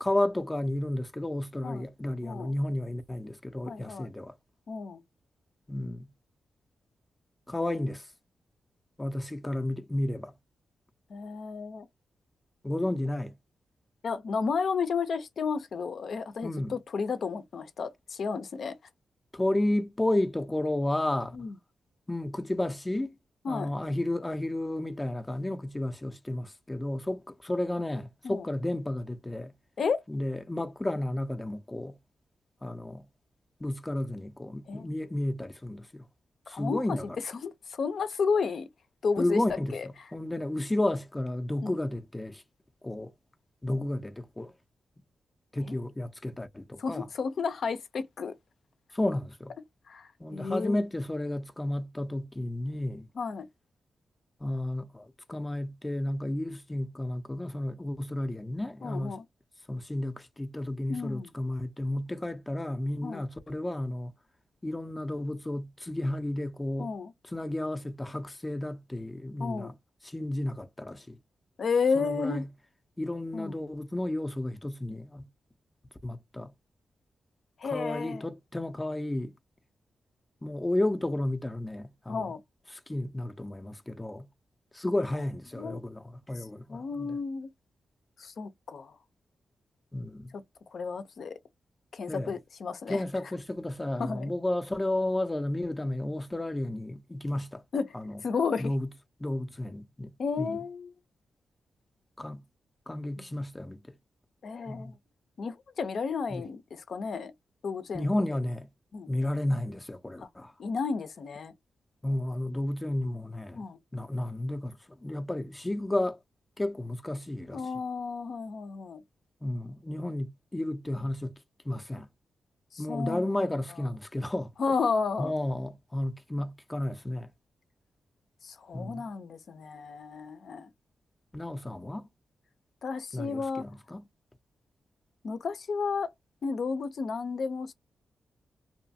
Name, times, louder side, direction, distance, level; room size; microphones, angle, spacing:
voice 1, 0.0-4.3 5.7-6.1 7.5-8.1 9.0-10.3 12.6-13.3 16.4-16.7 19.3-21.5 22.1-23.1 23.5-29.5 30.1-32.0 32.6-33.1 33.6-36.1 36.5-37.1 39.2-39.7 40.1-42.4 42.8-43.1 43.6-44.5 45.5-47.1 48.9-49.5 50.2-53.1 54.4-59.2 59.7-64.1 64.6-66.9 67.3-69.7 70.0-71.2 72.0-72.4 73.0-75.3 76.0-76.5 77.7-79.3 80.4-82.3 82.9-84.3 84.7-87.2 89.9-90.4 92.1-92.3 92.9-97.6 97.9-98.2 98.6-98.9 99.2-100.6 102.2-102.4 102.9-103.8 104.7-104.9 106.3-106.4 107.9-108.7 109.1-110.5 112.0-113.6 113.9-116.2 116.6-117.6 119.4-121.3 121.6-122.1 122.8-124.5 125.2-127.3 128.7-129.1 131.3-132.1 133.1-134.0, left 1 dB, 20° left, 0.5 m, -32 dB
voice 2, 2.2-2.5 3.7-4.1 4.7-5.0 11.1-11.9 14.0-18.8 21.3-21.6 23.4-23.7 28.2-28.4 29.8-30.0 34.7-34.9 36.5-37.0 37.4-38.7 39.0-39.4 39.7-40.1 41.6-41.8 45.6-45.8 46.8-48.3 49.9-50.8 53.1-53.5 58.8-59.2 60.9-61.3 63.0-63.2 66.8-67.1 69.4-69.7 71.6-72.5 73.3-73.6 77.6-78.2 82.1-82.4 85.5-85.8 86.4-87.5 88.2-89.0 90.3-90.4 90.7-91.4 91.9-93.0 94.0-94.3 97.7-97.9 98.2-98.7 100.2-100.9 103.1-103.3 104.4-105.0 105.4-107.3 107.6-108.1 108.9-109.1 110.2-110.3 110.6-111.5 113.5-113.8 117.5-119.0 122.7-123.4 123.7-123.8 124.6-125.3 128.4-130.7 132.8-133.6 135.2-136.1 136.4-137.7, left 5 dB, 70° left, 0.5 m, -32 dB
2.8 x 2.2 x 2.7 m
supercardioid pair, 50°, 0 cm